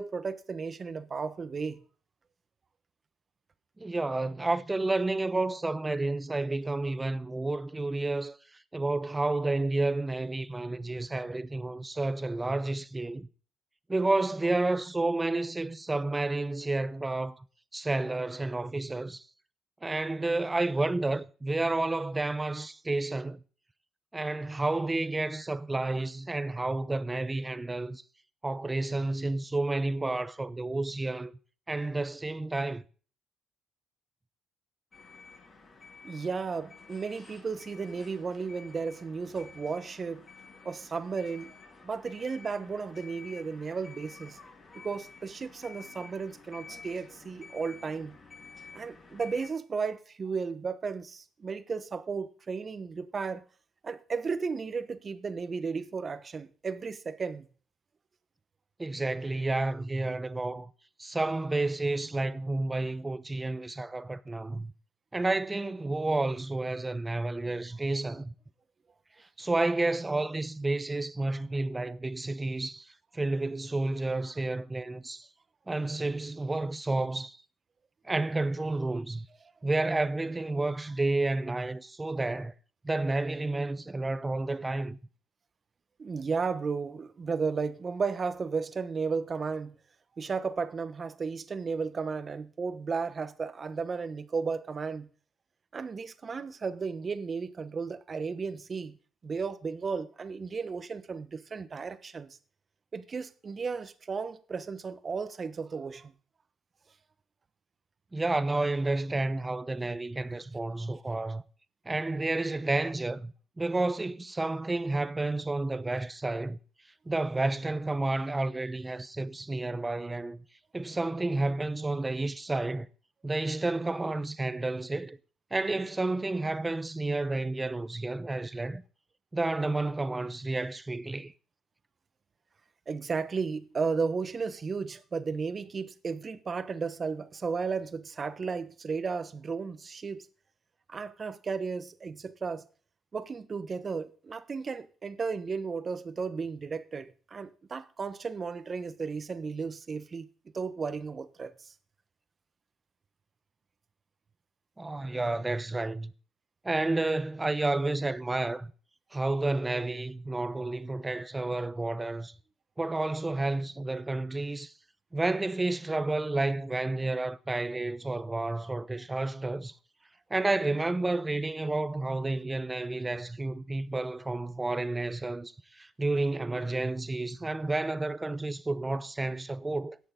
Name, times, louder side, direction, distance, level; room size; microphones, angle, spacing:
voice 1, 0.0-1.8 36.0-40.2 40.6-41.5 41.8-44.4 44.7-48.2 48.7-53.4 53.8-57.5 86.0-89.7 90.2-95.1 95.7-99.0 99.2-102.4 102.9-106.1 132.9-140.3 140.9-142.6 143.1-150.3 150.5-151.7, right 5 dB, 40° right, 1.1 m, -34 dB
voice 2, 3.8-8.4 8.7-13.3 13.9-17.5 17.7-19.2 19.8-23.4 24.1-28.0 28.4-31.3 31.7-32.8 58.8-60.7 61.0-64.7 65.1-68.3 69.4-75.3 75.7-77.4 78.0-79.3 79.6-82.5 82.8-85.0 108.1-111.4 111.9-116.6 117.1-120.4 120.7-122.9 123.2-125.2 125.5-128.8 129.3-131.3 154.8-156.1 156.6-158.7 159.1-162.3 162.8-164.7 165.1-169.8 170.3-180.0, right 2 dB, 20° right, 0.8 m, -30 dB
sound 1, 34.9-49.5, left 4 dB, 40° left, 7.3 m, -51 dB
17.5 x 6.7 x 3.8 m
cardioid pair, 80°, 0 cm